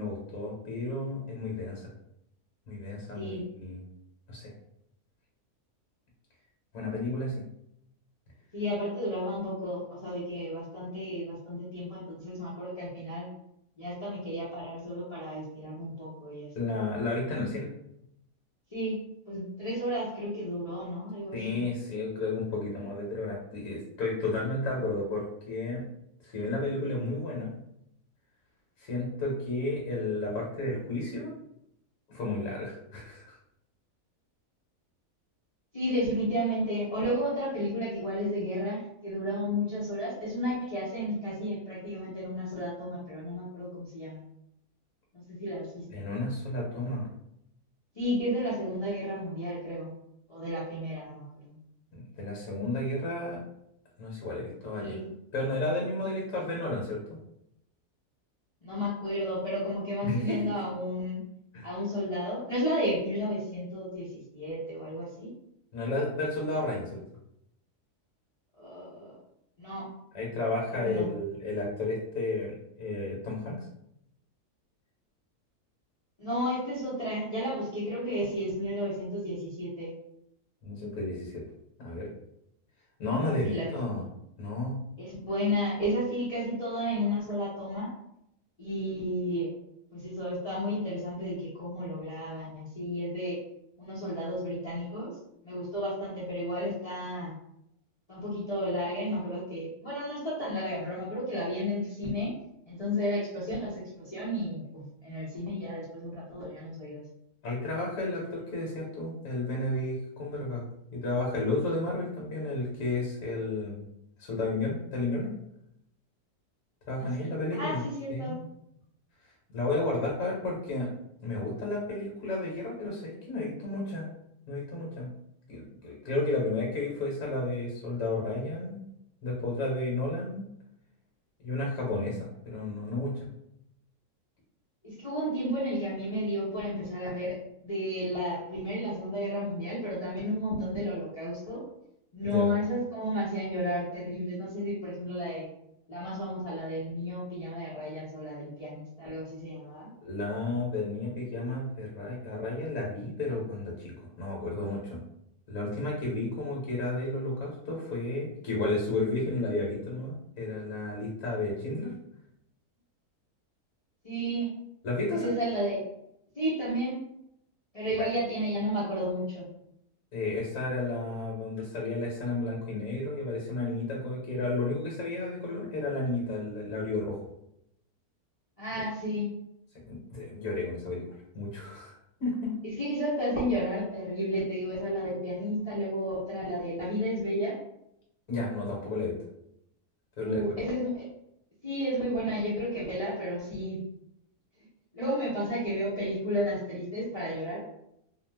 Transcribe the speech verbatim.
me gustó, pero es muy densa, muy densa, Sí, muy, no sé, buena película, sí. sí, aparte duraba un poco, o sea, de que bastante, bastante tiempo, entonces me acuerdo que al final ya hasta me quería parar solo para estirarme un poco y así. La, la viste en el cine. Sí, pues tres horas creo que duró, ¿no? Algo así. Sí, sí, creo que un poquito más de tres horas. Y estoy totalmente de acuerdo porque si bien la película es muy buena, siento que el- la parte del juicio fue muy larga. Sí, definitivamente. O luego otra película que igual es de guerra, que dura muchas horas, es una que hacen casi prácticamente en una sola toma, pero no me acuerdo cómo se llama. No sé si la has visto. En una sola toma. Sí, que es de la Segunda Guerra Mundial, creo. O de la Primera, no me acuerdo. De la Segunda Guerra, no sé, igual he visto varias. Sí, Pero no era del mismo director de Nolan, ¿cierto? no me acuerdo, pero como que van siguiendo a un, a un soldado. ¿No es la de mil novecientos diecisiete o algo así? No es la del Soldado Ryan, ¿cierto? Ah, no, Ahí creo trabaja que no. el, el actor este, eh, Tom Hanks. No, esta es otra. Ya la busqué, creo que sí es mil novecientos diecisiete. ciento diecisiete. A ver. No, no No lo he sé si la viste. visto. No. Es buena, es así casi toda en una sola toma y pues eso está muy interesante de que cómo lo graban y así, y es de unos soldados británicos. Me gustó bastante, pero igual está, está un poquito larga y me acuerdo que, bueno, no está tan larga, pero me acuerdo que la vi en el cine, entonces era explosión tras explosión y uf, en el cine ya después de un rato dolían los oídos. Ahí trabaja el actor que decías tú, el Benedict Cumberbatch. Y trabaja el otro de Marvel también, el que es el Soldado Invierno, del Invierno. Trabajan ahí en la ¿Así? Ah, película. sí, Sí. cierto. La voy a guardar para ver porque me gustan las películas de guerra, pero sabéis que no he visto muchas. No he visto muchas. Y cre- Creo que la primera vez que vi fue esa, la de Soldado Ryan, después otra de Nolan y una japonesa, pero no, no muchas. Es que hubo un tiempo en el que a mí me dio por empezar a ver de la Primera y la Segunda Guerra Mundial, pero también un montón del Holocausto. No, Ya. esas como me hacían llorar terrible. No sé si, por ejemplo, la de la más famosa, la del niño pijama de rayas o la del pianista, algo así se llamaba. La del niño pijama de Ray- a raya la vi, pero cuando chico, no me acuerdo mucho. La última que vi como que era del Holocausto fue, que igual es súper vieja, no la había visto, ¿no? Era la lista de Schindler. Sí, ¿La has visto pues esa? esa es la de... Sí, también, pero igual ya tiene, ya no me acuerdo mucho. Eh, esa era la donde salía la escena en blanco y negro y aparecía una niñita co- que era lo único que salía de color, era la niñita, el, el abrigo rojo. Eh, Ah, sí. sí, sí, lloré con esa película, mucho. Es que esas te hacen llorar terrible, te digo, esa la del pianista, luego otra, la de La vida es bella. Ya, no, tampoco la he visto, pero la he Uh, esa escuchado. es, eh, sí, es muy buena, yo creo que vela, pero sí, luego me pasa que veo películas tristes para llorar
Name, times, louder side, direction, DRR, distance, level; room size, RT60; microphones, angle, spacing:
voice 1, 0.0-1.9 2.7-3.8 4.3-4.5 6.7-7.4 16.5-17.7 21.3-25.8 26.2-27.6 28.8-31.3 32.1-33.3 45.9-47.1 51.9-53.4 54.0-55.0 55.3-57.2 60.0-60.5 61.5-61.7 65.7-67.0 70.1-73.6 80.6-81.4 81.8-82.1 83.0-84.0 84.4-84.8 107.4-110.6 110.9-113.8 114.2-115.3 116.9-117.8 118.1-118.4 119.5-120.9 121.2-124.1 124.5-125.1 125.5-128.8 129.2-130.4 131.4-133.3 142.2-142.5 150.0-155.0 155.5-161.9 164.8-165.3 170.1-177.2 179.9-181.1 181.3-181.9 182.2-182.5 188.3-189.1 190.2-190.4, left 2 dB, 60° left, -2 dB, 1.1 m, -32 dB
voice 2, 3.1-3.5 8.5-13.3 13.8-16.5 18.7-21.6 35.7-44.2 45.1-46.0 47.9-49.9 50.3-51.6 54.8-55.1 58.6-61.2 61.6-65.3 68.6-69.1 69.6-69.9 70.7-71.2 76.2-79.9 83.2-84.0 85.0-87.9 88.6-89.5 89.9-93.4 93.8-95.2 95.4-97.3 98.1-102.4 102.7-107.0 117.0-118.4 134.8-141.7 142.1-145.5 145.9-149.9 164.0-164.5 165.1-165.8 166.4-167.0 167.7-169.5 178.6-179.3 182.6-187.6 190.2-191.1 191.6-193.8 194.9-197.6, equal, 45° left, -8 dB, 0.5 m, -32 dB
2.7 x 2.0 x 3.2 m, 0.77 s
omnidirectional pair, 1.7 m